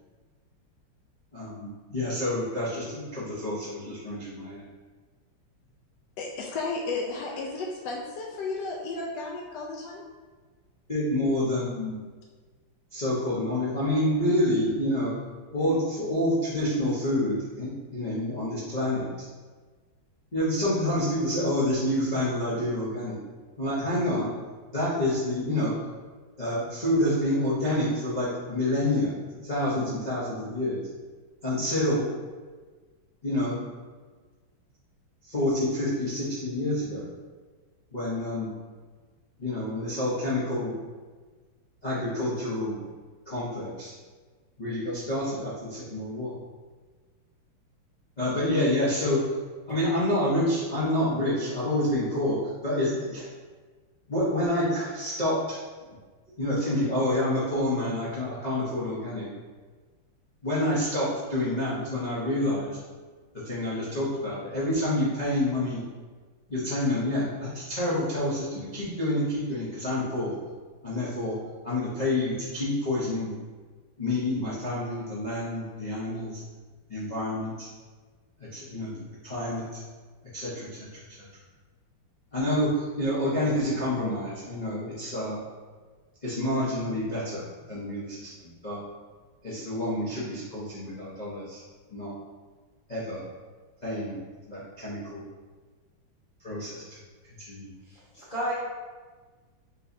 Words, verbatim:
Um, yeah, so that's just a couple of thoughts that were just running through my head. I Sky, i- ha- is it expensive for you to eat organic all the time? Bit more than so-called non. I mean, really, you know, all for all traditional food in, you know, on this planet. You know, sometimes people say, "Oh, this newfangled idea of organic." I'm like, hang on, that is the, you know, uh, food has been organic for like millennia, for thousands and thousands of years, until, you know, forty, fifty, sixty years ago, when, um, you know, when this whole chemical agricultural complex really got started after the Second World War. Uh, but yeah, yeah, so, I mean, I'm not a rich, I'm not rich, I've always been poor, but it's, when I stopped, you know, thinking, oh yeah, I'm a poor man, I can't, I can't afford organic, when I stopped doing that, when I realized the thing I just talked about, that every time you're paying money, you're telling them, yeah, that's a terrible, terrible system, keep doing it, keep doing it, because I'm poor, and therefore I'm going to pay you to keep poisoning me, my family, the land, the animals, the environment, you know, the climate, et cetera, et cetera, et cetera. I know, you know, organic is a compromise. You know, it's uh, it's marginally better than the other system, but it's the one we should be supporting with our dollars, not ever paying that chemical process to continue. Sky.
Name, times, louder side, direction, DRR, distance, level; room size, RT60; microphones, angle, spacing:
voice 1, 1.3-4.6 10.9-12.0 12.9-15.1 15.5-19.1 20.3-23.2 23.6-24.3 24.7-25.7 26.4-29.1 29.4-30.8 31.4-32.1 33.2-33.6 35.2-37.1 37.9-38.5 39.4-40.8 41.8-42.8 43.3-43.9 44.6-46.3 48.2-49.2 49.7-52.4 52.6-53.2 54.1-55.6 56.4-59.3 60.4-62.7 63.4-65.8 66.5-70.3 70.8-71.3 71.6-73.3 74.0-76.4 76.9-77.7 78.4-79.8 80.3-80.7 82.3-85.4 86.2-88.8 89.4-91.6 91.9-92.1 92.9-93.2 93.8-94.2 94.5-95.2 96.4-96.8 97.5-97.7, left 1 dB, 70° left, -11 dB, 0.4 m, -28 dB
voice 2, 6.2-10.0, left 3 dB, 85° left, -2 dB, 0.9 m, -33 dB
voice 3, 97.9-98.5, equal, 30° left, -10 dB, 1.1 m, -32 dB
5.3 x 3.2 x 2.6 m, 1.4 s
omnidirectional pair, 2.4 m